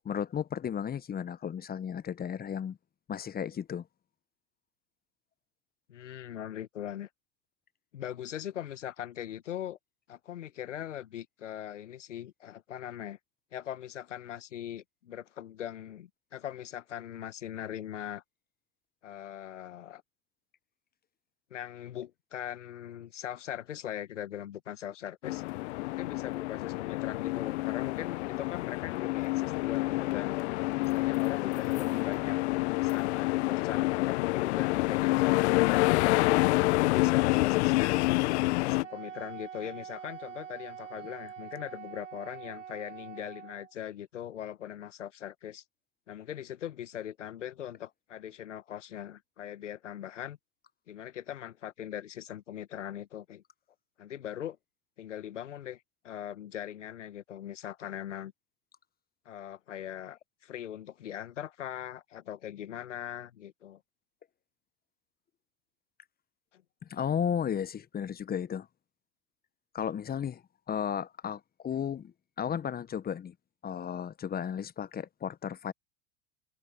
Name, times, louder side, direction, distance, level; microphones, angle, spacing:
voice 1, 0.0-2.8 3.1-3.9 66.8-68.7 69.7-70.4 70.7-73.3 73.6-75.7, left 8 dB, 25° left, 1.1 m, -34 dB
voice 2, 5.9-7.1 7.9-9.8 10.1-13.2 13.5-18.2 19.0-20.0 21.5-25.4 25.9-30.4 30.9-32.4 32.8-36.2 36.7-38.0 38.5-45.6 46.1-50.4 50.9-53.4 54.0-54.6 55.0-58.3 59.2-63.8 66.5-66.6, left 11 dB, 85° left, 1.2 m, -40 dB
sound 1, 25.2-38.8, left 21 dB, 65° left, 0.8 m, -28 dB
Wind instrument woodwind instrument, 38.8-43.7, right 8 dB, 90° right, 6.3 m, -45 dB
hypercardioid pair, 85°, 36 cm